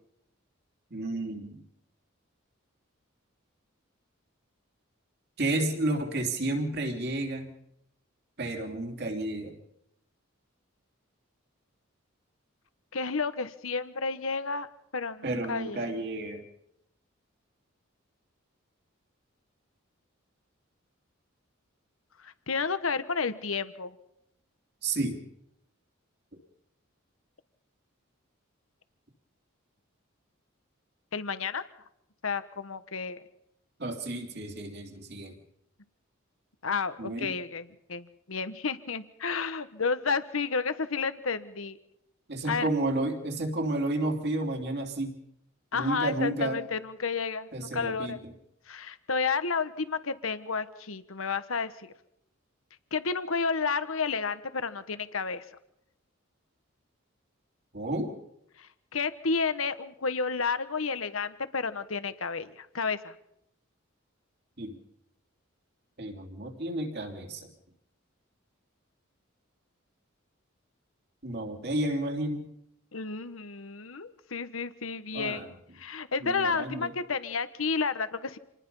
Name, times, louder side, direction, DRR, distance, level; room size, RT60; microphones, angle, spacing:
voice 1, 0.9-1.6 5.4-7.5 8.4-9.6 15.2-16.4 24.8-25.2 33.8-35.3 37.0-37.3 42.3-45.2 45.7-46.6 47.5-48.3 57.7-58.2 64.6-64.8 66.0-67.5 71.2-72.4 75.1-75.5 76.2-76.9, right 2 dB, 55° right, 3 dB, 3.3 m, -31 dB
voice 2, 12.9-16.0 22.2-23.9 31.1-31.7 32.2-33.2 36.6-41.8 42.5-42.7 45.7-48.2 48.7-51.9 52.9-55.4 58.6-63.1 72.9-78.4, left 5 dB, 80° left, 13 dB, 1.2 m, -31 dB
27.5 x 19.5 x 5.6 m, 0.78 s
head